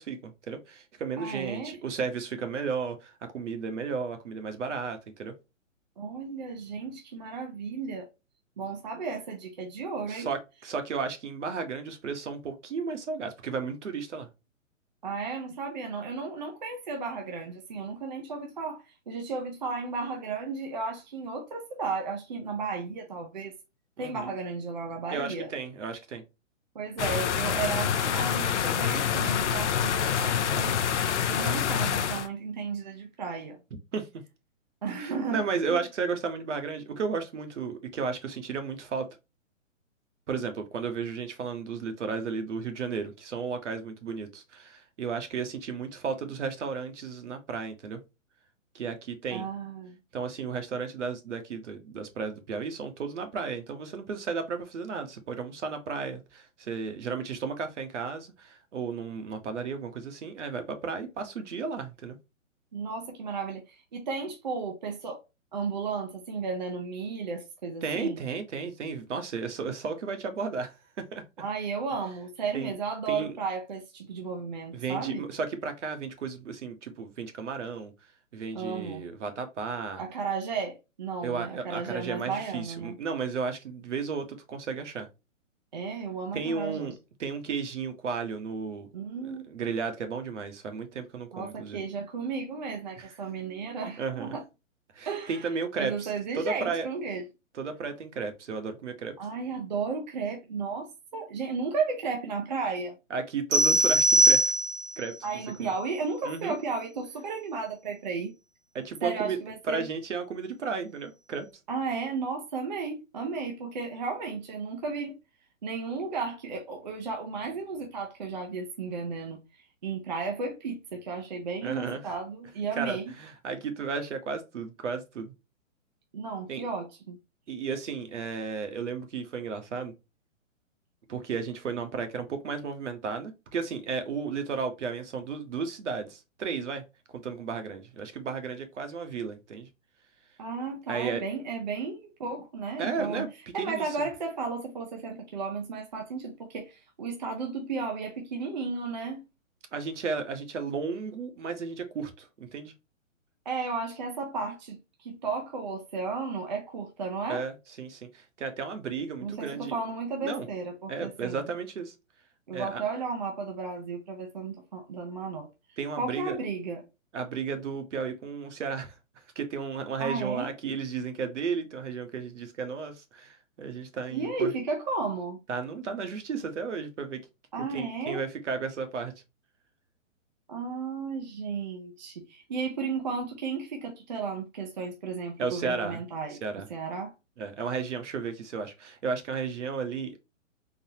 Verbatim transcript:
ficam, entendeu? Fica menos Ah, gente, é? o serviço fica melhor, a comida é melhor, a comida é mais barata, entendeu? Olha, gente, que maravilha. Bom saber, essa dica é de ouro, hein? Só, só que eu acho que em Barra Grande os preços são um pouquinho mais salgados, porque vai muito turista lá. Ah, é? Eu não sabia, não. Eu não, não conhecia Barra Grande, assim, eu nunca nem tinha ouvido falar. Eu já tinha ouvido falar em Barra Grande, eu acho que em outra cidade, acho que na Bahia, talvez. Tem Barra Uhum. Grande lá na Eu acho que Bahia? tem, eu acho que tem. Pois é, eu, eu era uma cidade que eu conhecia, mas eu acho que tem em Barra Grande. Eu não sou uma pessoa muito entendida de praia. Não, mas eu acho que você vai gostar muito de Barra Grande. O que eu gosto muito e que eu acho que eu sentiria muito falta, por exemplo, quando eu vejo gente falando dos litorais ali do Rio de Janeiro, que são locais muito bonitos, eu acho que eu ia sentir muito falta dos restaurantes na praia, entendeu? Que aqui tem. Ah, Então, assim, o restaurante das, daqui do- das praias do Piauí são todos na praia. Então, você não precisa sair da praia pra fazer nada. Você pode almoçar na praia. Você, geralmente, a gente toma café em casa ou num- numa padaria, alguma coisa assim. Aí vai pra praia e passa o dia lá, entendeu? nossa, que maravilha. E tem, tipo, pessoa, ambulantes, assim, vendendo milha, essas coisas Tem, assim? tem, tem, tem. Nossa, é só, é só o que vai te abordar. Ai, eu amo, sério mesmo, Tem, eu adoro tem, praia com esse tipo de movimento, vende. sabe? Só que pra cá vende coisas assim, tipo, vende camarão, vende Amo. vatapá. Acarajé? Não, Eu, a, né? a Acarajé é acarajé é mais mais baiana, difícil. né? Não, mas eu acho que de vez ou outra tu consegue achar. É, eu amo Tem acarajé. um, tem um queijinho coalho no Hum, eh, grelhado que é bom demais. Faz muito tempo que eu não como, nossa, inclusive. queijo é comigo mesmo, né? Que eu sou mineira. Aham. Tem também o Mas eu sou crepes. Toda exigente praia, com queijo. toda praia tem crepes. Eu adoro comer crepes. Ai, adoro crepe. Nossa, gente, eu nunca vi crepe na praia. Aqui todas as praias têm crepe. Crepes pra Aí você no comer. Piauí, eu nunca fui ao Uhum. Piauí, tô super animada pra ir pra aí. É tipo uma Sério, eu acho que comida. vai Pra ser. gente é uma comida de praia, entendeu? Crepes. Ah, é? Nossa, amei, amei, porque realmente eu nunca vi nenhum lugar que. Eu, eu já, o mais inusitado que eu já vi assim vendendo em praia foi pizza, que eu achei bem Aham. inusitado e Cara, amei. aqui tu vai achar quase tudo, quase tudo. Não, que Tem, ótimo. e, e, assim, é, eu lembro que foi engraçado, porque a gente foi numa praia que era um pouco mais movimentada. Porque assim, é, o litoral piauiense são du- duas cidades. Três, vai, contando com Barra Grande. Eu acho que Barra Grande é quase uma vila, entende? Ah, tá, Aí é é, bem, é bem pouco, né? é, Então, né, é, mas agora que pequeniníssimo. você falou, você falou sessenta quilômetros, mas faz sentido, porque o estado do Piauí é pequenininho, né? A gente é, a gente é longo, mas a gente é curto, entende? É, eu acho que essa parte que toca o oceano é curta, não é? É, sim, sim. Tem até uma briga Não muito sei se eu tô grande. falando muita Não, besteira, porque é assim, exatamente isso. eu É, vou até a- olhar o mapa do Brasil pra ver se eu não tô fal- dando uma nota. tem uma Qual que é a briga, briga? a briga do Piauí com o Ceará. Porque tem uma, uma Ah, região lá é? que eles dizem que é dele, tem uma região que a gente diz que é nossa. A gente tá E em, aí, cor- fica como? tá, não tá na justiça até hoje pra ver que- Ah, quem, quem vai é? ficar com essa parte. Ah, gente. E aí, por enquanto, quem que fica tutelando questões, por É exemplo, o Ceará, governamentais? O Ceará. Ceará? É, é uma região, deixa eu ver aqui se eu acho. Eu acho que é uma região ali.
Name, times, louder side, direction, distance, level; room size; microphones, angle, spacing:
voice 1, 0.0-5.3 10.1-14.3 24.0-24.3 25.1-26.2 33.9-34.1 35.0-39.1 40.3-48.0 48.7-49.5 50.1-62.2 67.8-71.2 72.5-72.7 73.1-73.4 74.7-77.9 78.3-80.0 81.2-85.1 86.3-86.9 87.2-88.9 89.2-91.8 93.0-93.1 94.0-94.4 94.9-96.9 97.5-99.1 103.1-104.5 105.0-105.1 105.6-105.7 106.2-106.6 108.7-109.4 109.6-111.5 121.6-122.1 122.7-125.3 126.5-126.6 127.5-129.9 131.1-136.8 137.2-139.7 140.9-141.2 142.8-143.3 143.6-144.1 149.7-152.7 157.3-159.8 160.2-160.4 160.9-161.9 162.5-162.8 165.8-166.4 167.1-168.9 169.3-174.5 175.5-177.2 177.7-179.1 185.4-186.0 186.4-186.7 187.4-190.2, right 5 dB, 60° right, 1.1 m, -34 dB
voice 2, 1.2-1.8 6.0-8.1 8.6-10.3 15.0-23.5 24.0-25.5 26.7-30.8 31.3-33.6 34.8-35.8 49.3-49.9 62.7-65.2 65.5-68.2 71.4-75.2 78.5-79.1 80.0-83.0 85.7-86.9 88.9-89.5 91.3-94.4 95.1-95.5 95.8-97.2 99.2-102.9 105.2-108.3 109.0-109.9 111.7-115.2 115.6-123.1 126.1-127.2 140.4-143.3 143.5-149.2 153.5-157.4 159.2-161.5 162.5-165.5 166.0-166.8 170.0-170.5 174.1-175.4 177.5-178.2 180.5-186.4 186.7-187.1, right 4 dB, 35° right, 0.5 m, -34 dB
sound 1, 27.0-32.3, left 8 dB, 60° left, 0.6 m, -27 dB
sound 2, 103.5-105.0, right 1 dB, 75° right, 1.8 m, -21 dB
3.9 x 2.7 x 2.8 m
hypercardioid pair, 160°, 39 cm